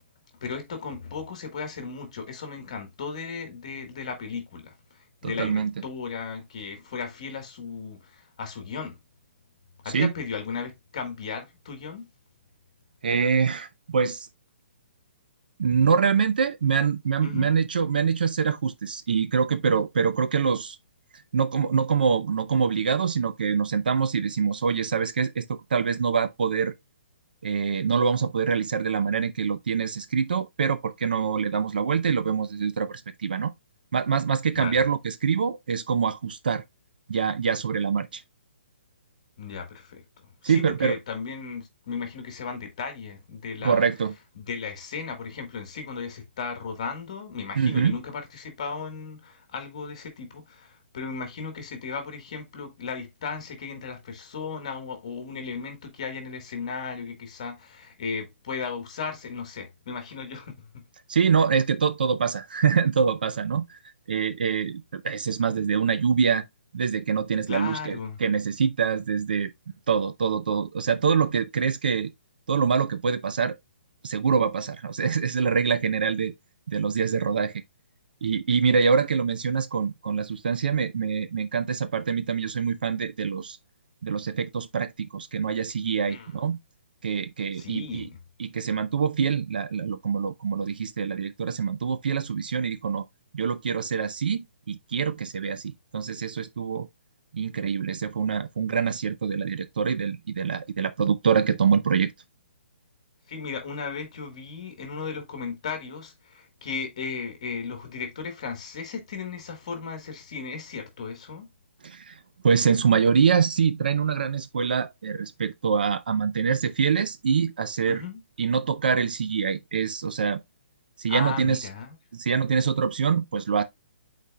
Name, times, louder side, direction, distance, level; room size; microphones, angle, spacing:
voice 1, 0.4-4.7 5.2-9.0 9.8-12.1 17.2-17.5 34.5-34.8 39.4-40.0 40.4-43.9 44.4-60.8 67.5-68.2 86.1-86.3 87.6-88.2 103.3-111.5 117.9-118.2 121.1-122.0, left 5 dB, 30° left, 1.4 m, -35 dB
voice 2, 5.2-5.7 9.9-10.1 13.0-14.3 15.6-20.8 21.3-26.7 27.4-33.5 33.9-36.6 37.1-38.2 40.4-41.0 43.6-44.1 47.6-47.9 61.1-63.8 64.1-66.5 66.7-69.5 69.9-72.1 72.5-73.6 74.0-76.3 76.7-77.5 78.2-83.6 84.0-86.6 87.0-88.1 88.4-93.0 93.3-96.9 97.3-102.1 111.8-112.1 112.4-118.0 118.4-120.4 121.0-121.7 122.1-123.6, right 6 dB, 50° right, 0.5 m, -25 dB
11.0 x 4.2 x 2.2 m
hypercardioid pair, 180°, 6 cm